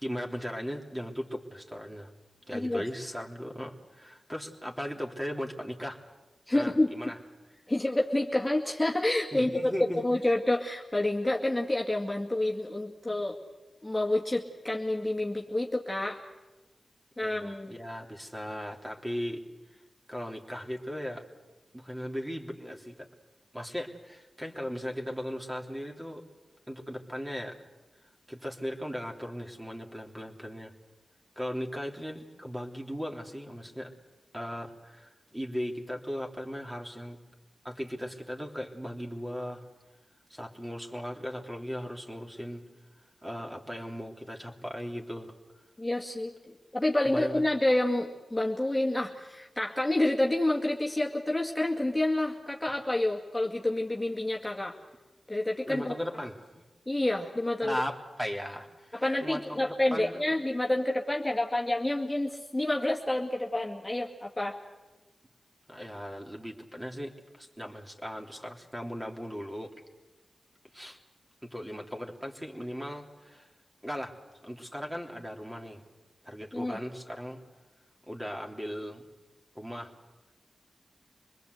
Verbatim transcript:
gimana pun caranya jangan tutup restorannya. Ya gitu Iya aja sih. saran gue. Heeh. Terus apalagi tuh saya mau cepat nikah. Nah, gimana? Ya cepet nikah aja, pengen cepet ketemu jodoh. Paling enggak kan nanti ada yang bantuin untuk mewujudkan mimpi-mimpiku itu, Kak. Nah, Ya bisa, tapi kalau nikah gitu ya bukan lebih ribet nggak sih Kak? Maksudnya kan kalau misalnya kita bangun usaha sendiri tuh untuk kedepannya ya kita sendiri kan udah ngatur nih semuanya plan-plan plannya. Kalau nikah itu jadi kebagi dua nggak sih? Maksudnya eh, ide kita tuh apa namanya harus yang aktivitas kita tuh kayak bagi dua, satu ngurus keluarga, satu lagi harus ngurusin eh, apa yang mau kita capai gitu. iya sih. Tapi paling enggak Kebayang kan nggak? ada yang bantuin. Ah, kakak nih dari tadi mengkritisi aku terus, sekarang gantian lah. Kakak apa yo? Kalau gitu mimpi-mimpinya kakak. Dari tadi kan, Lima tahun ke depan. iya, lima tahun ke Apa ya? apa nanti Lima tahun jangka ke depan pendeknya lima tahun ke depan, jangka panjangnya mungkin lima belas tahun ke depan. Ayo, apa? ya lebih tepatnya sih zaman sekarang untuk sekarang sih nabung-nabung dulu untuk lima tahun ke depan sih minimal enggak lah untuk sekarang kan ada rumah nih targetku Hmm. kan sekarang udah ambil rumah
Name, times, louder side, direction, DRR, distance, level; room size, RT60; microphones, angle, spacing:
voice 1, 0.0-2.1 2.5-6.0 6.5-7.2 9.3-10.0 17.2-19.4 19.7-19.8 20.1-21.3 21.7-23.1 23.5-26.2 26.7-27.6 28.3-30.7 31.3-33.9 34.3-37.2 37.6-39.7 40.3-42.6 43.2-45.4 47.0-47.4 55.7-56.6 57.6-60.3 65.7-69.7 70.7-71.0 71.4-73.5 73.8-74.2 74.4-75.8 76.2-77.4 78.1-79.0 79.5-79.9, equal, 15° right, 1 dB, 3.3 m, -37 dB
voice 2, 6.5-6.9 7.7-13.4 13.8-16.2 17.2-17.8 45.8-46.3 46.7-54.8 55.3-56.0 56.9-57.7 59.0-64.6 76.5-76.8, left 1 dB, 15° left, -1 dB, 2.1 m, -28 dB
25.0 x 20.5 x 8.2 m, 1.2 s
cardioid pair, 45°, 0 cm